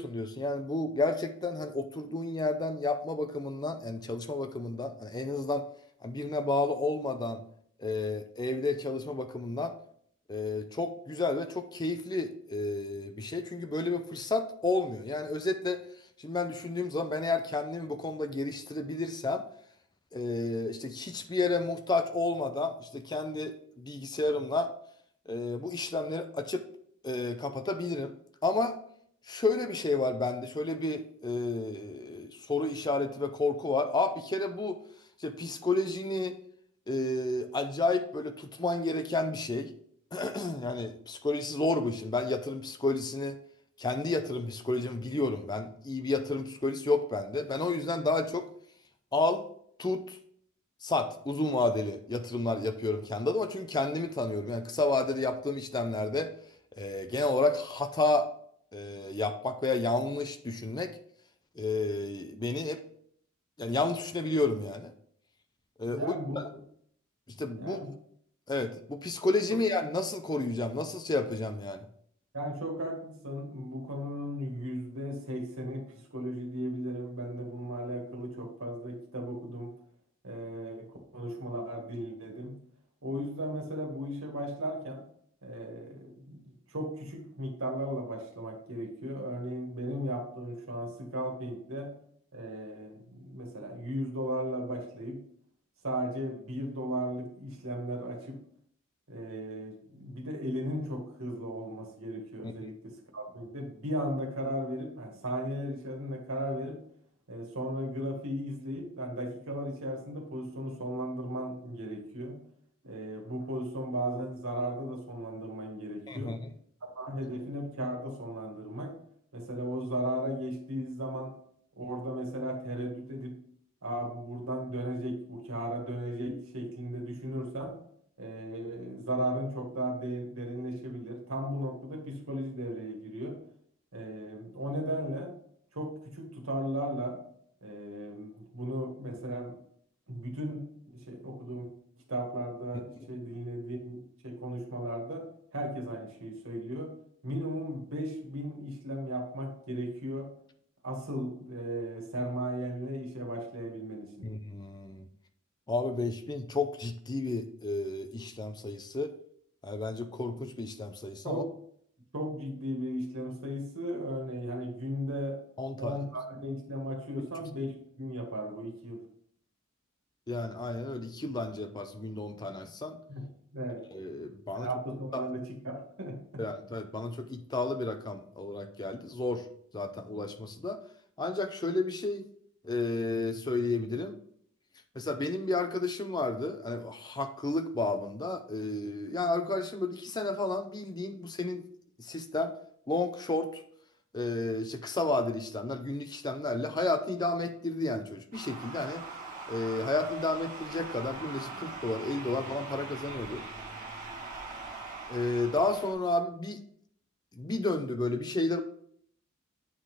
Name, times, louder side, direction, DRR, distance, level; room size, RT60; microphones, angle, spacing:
voice 1, 0.0-5.6 6.0-7.4 7.8-9.8 10.3-15.8 16.2-19.4 20.1-24.7 25.3-26.6 27.0-28.1 28.4-28.8 29.3-34.8 35.2-36.4 36.9-39.7 40.1-43.4 43.8-48.4 49.1-49.4 49.8-50.2 50.8-56.3 56.8-58.3 58.7-60.9 61.6-62.8 63.6-64.9 65.8-66.5 67.4-67.8 68.5-71.9 102.4-102.5 116.1-116.5 154.2-155.0 155.7-159.1 159.6-161.4 165.6-166.0 170.3-173.0 173.9-174.7 175.1-175.2 176.4-179.4 179.7-180.8 181.2-182.3 182.6-184.1 185.0-191.6 192.0-192.5 192.9-193.6 194.1-199.1 199.5-203.4 205.1-206.6 207.4-208.6, left 2 dB, 20° left, 8 dB, 0.5 m, -31 dB
voice 2, 65.9-66.6 67.6-67.9 69.5-69.6 72.3-79.7 80.2-82.6 83.0-85.1 85.4-91.9 92.3-95.2 95.8-98.4 99.1-106.8 107.3-112.4 112.8-116.4 117.0-119.0 119.3-121.3 121.8-123.4 123.8-127.8 128.2-133.4 133.9-135.4 135.7-137.2 137.6-139.6 140.1-141.7 142.1-146.9 147.2-150.3 150.8-154.3 161.2-161.5 162.1-165.4 165.8-169.0 173.1-173.8 174.5-176.4, equal, 80° right, 1 dB, 1.8 m, -36 dB
sound 1, 198.3-205.9, right 3 dB, 40° right, 1.5 m, -42 dB
8.5 x 3.9 x 4.9 m, 0.64 s
head